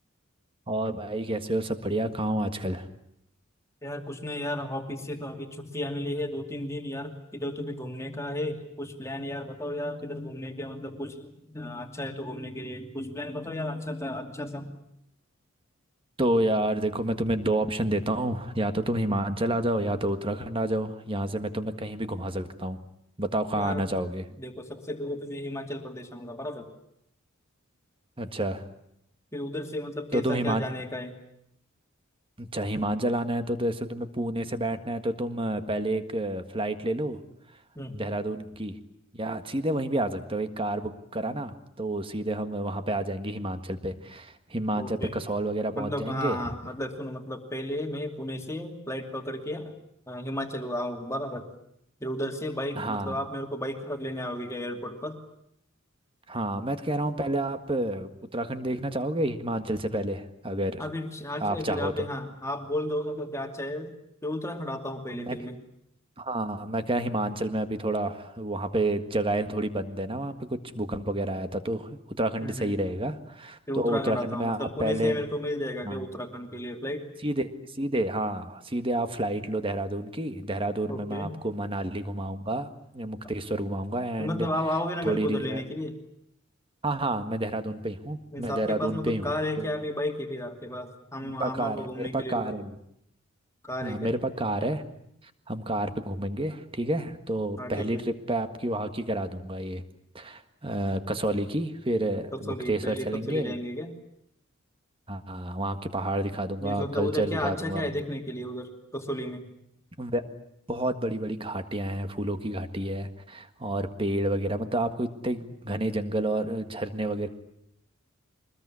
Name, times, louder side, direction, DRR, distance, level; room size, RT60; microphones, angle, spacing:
voice 1, 0.7-2.9 16.2-22.8 23.2-24.2 28.2-28.6 30.1-30.6 32.4-37.2 37.9-38.8 39.1-46.4 52.8-53.2 56.3-60.8 61.4-62.1 65.1-65.4 66.2-75.2 75.9-76.1 77.2-77.5 77.8-84.5 85.0-85.6 86.8-89.3 89.6-89.8 91.2-92.8 93.8-94.8 95.5-99.8 100.2-103.5 105.1-107.9 110.0-110.3 110.7-117.3, right 1 dB, 25° right, 9 dB, 1.7 m, -29 dB
voice 2, 3.8-14.8 23.5-23.8 24.4-26.7 29.3-31.1 37.8-38.0 44.8-45.1 45.8-49.8 50.1-51.5 52.0-55.2 60.8-63.9 64.2-65.6 72.4-72.8 73.7-77.1 80.9-81.3 84.2-86.0 88.3-92.5 93.6-94.1 97.6-98.0 102.3-103.9 106.6-109.5, left 1 dB, 15° left, 5 dB, 2.6 m, -33 dB
24.0 x 20.5 x 9.7 m, 0.75 s
head